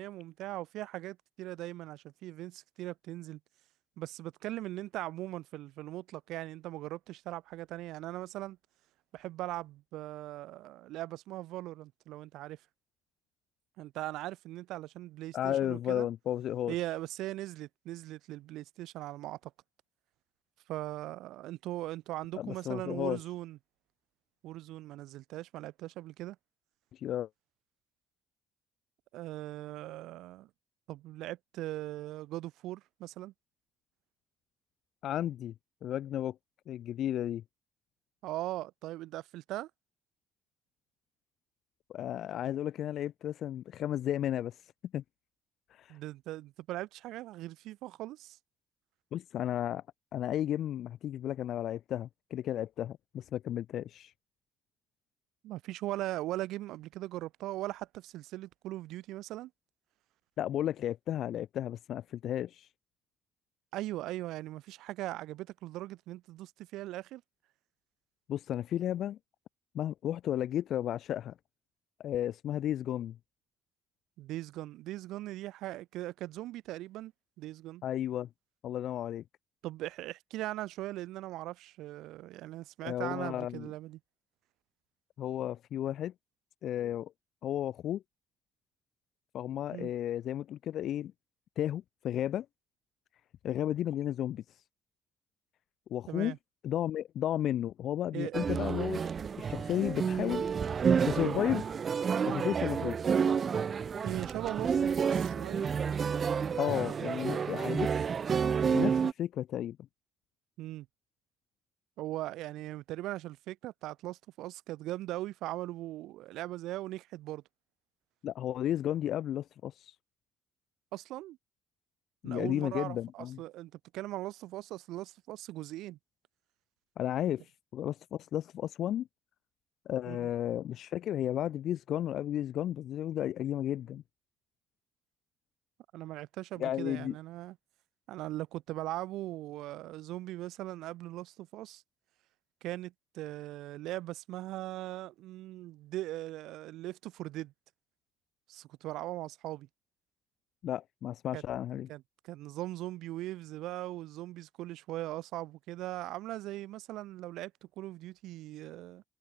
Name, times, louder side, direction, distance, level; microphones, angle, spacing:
voice 1, 0.0-3.4 4.0-8.6 9.1-12.6 13.8-16.1 16.7-19.5 20.7-23.6 24.4-26.4 29.1-30.5 30.9-33.3 38.2-39.7 45.9-48.4 55.4-59.5 63.7-67.2 74.2-77.1 77.4-77.8 79.6-84.0 89.7-89.9 96.1-96.4 98.1-98.3 104.0-105.7 110.6-110.9 112.0-117.4 120.9-121.4 122.2-126.0 130.1-130.3 135.9-137.6 138.1-141.8 142.6-147.5 148.5-149.7 151.3-151.4 151.9-159.0, right 16 dB, 80° right, 2.8 m, -40 dB
voice 2, 15.3-16.7 22.3-23.2 26.9-27.3 35.0-35.5 35.8-36.4 36.7-37.4 41.9-45.0 45.7-46.0 49.1-49.8 50.1-54.1 60.4-62.7 68.3-69.2 69.7-71.3 72.0-73.2 77.8-78.3 78.6-79.2 82.8-83.7 85.2-86.1 86.6-87.1 87.4-88.0 89.3-91.1 91.6-92.5 93.4-94.6 95.9-96.4 96.6-99.1 99.4-100.5 101.0-101.7 102.3-103.0 106.6-108.1 108.7-109.8 118.2-120.0 122.2-123.4 127.0-129.1 129.9-134.0 136.6-137.1 150.6-151.9, left 11 dB, 65° left, 0.7 m, -33 dB
sound 1, 98.3-109.1, right 6 dB, 40° right, 2.2 m, -30 dB
cardioid pair, 105°, 0 cm